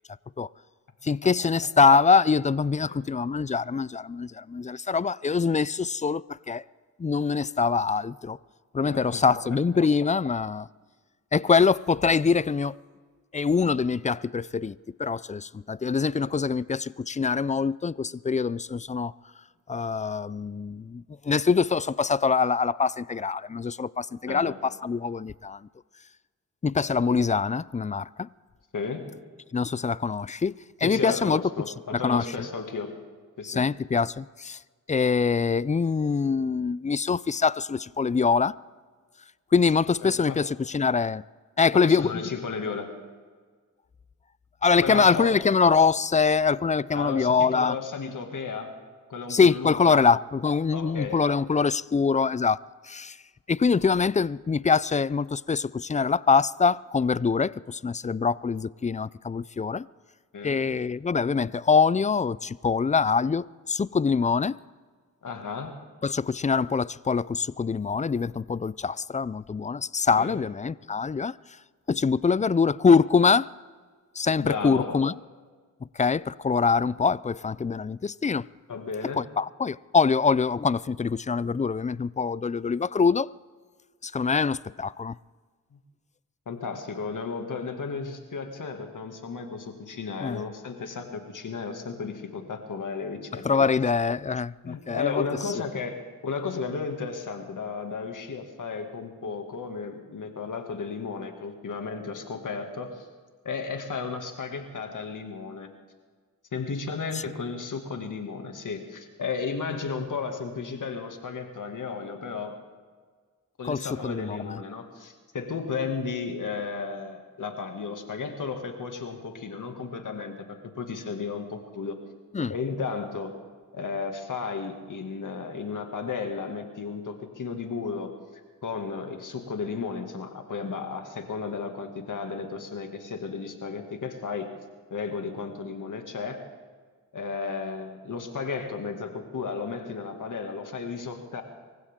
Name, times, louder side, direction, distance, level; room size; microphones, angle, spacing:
voice 1, 1.0-6.6 7.0-8.4 8.7-10.7 11.3-12.7 13.3-19.1 19.7-25.6 26.6-28.3 29.5-31.4 31.9-32.2 33.4-34.6 34.9-38.5 39.5-41.2 41.6-42.1 44.6-47.8 49.3-52.6 52.9-53.1 53.5-59.9 60.4-64.6 66.0-71.4 71.9-73.5 74.2-75.1 76.0-78.4 79.2-83.3 84.0-85.2 90.2-90.4 93.4-95.2 113.7-114.6 122.3-122.5, left 5 dB, 25° left, 0.4 m, -24 dB
voice 2, 8.8-9.2 24.3-24.5 28.7-29.0 30.8-32.9 33.4-33.6 40.0-40.4 41.7-43.0 44.8-45.4 46.9-48.7 49.1-50.1 50.7-51.2 60.3-60.6 65.2-65.7 70.2-70.4 74.4-75.0 78.7-79.2 85.7-85.8 86.5-93.4 94.6-103.1 103.4-105.7 106.5-112.6 113.6-122.0 122.5-123.3 123.7-134.5 134.9-136.4 137.1-141.4, left 5 dB, 70° left, 2.3 m, -34 dB
24.0 x 15.5 x 3.7 m
cardioid pair, 55°, 32 cm